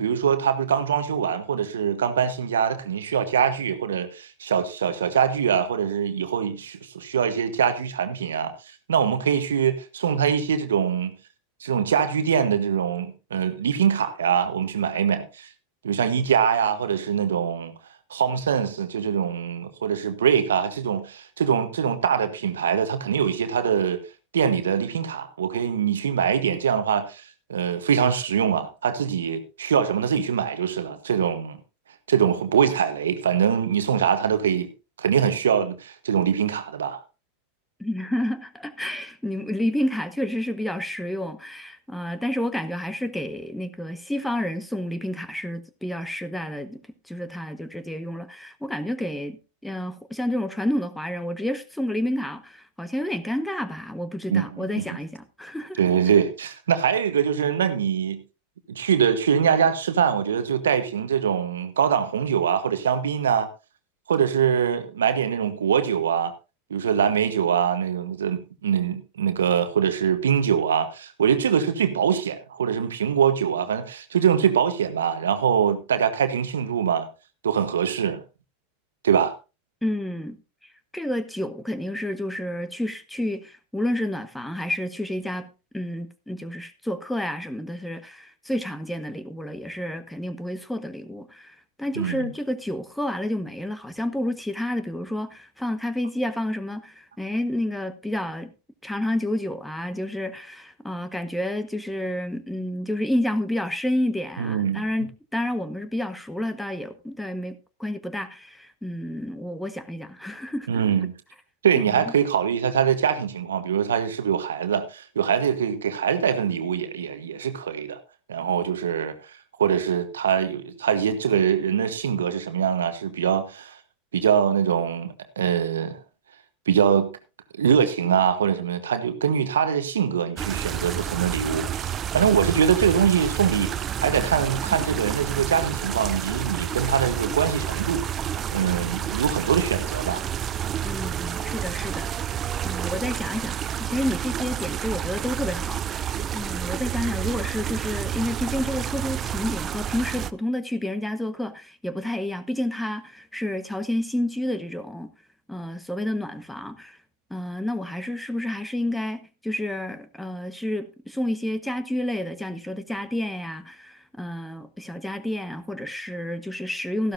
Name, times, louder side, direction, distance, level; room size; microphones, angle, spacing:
voice 1, 0.0-8.5 8.9-11.1 11.6-15.5 15.8-17.7 18.1-24.0 24.3-27.2 27.5-31.6 32.1-34.7 35.0-37.0 54.3-54.8 55.8-58.2 58.7-63.5 64.1-66.3 66.7-77.1 77.4-78.2 79.0-79.3 92.0-92.3 104.4-104.8 110.7-111.1 111.6-118.0 118.3-119.1 119.6-123.8 124.1-126.0 126.7-127.1 127.6-138.0 138.5-140.2, right 8 dB, 85° right, 1.2 m, -23 dB
voice 2, 37.8-46.8 47.1-55.8 79.8-80.4 80.9-85.5 85.7-98.5 98.8-110.7 111.9-112.1 140.8-142.3 142.6-155.1 155.5-157.0 157.3-167.1, left 1 dB, 5° left, 1.3 m, -30 dB
sound 1, 130.4-150.3, right 9 dB, 35° right, 0.5 m, -30 dB
14.0 x 12.0 x 2.7 m
hypercardioid pair, 100°, 0 cm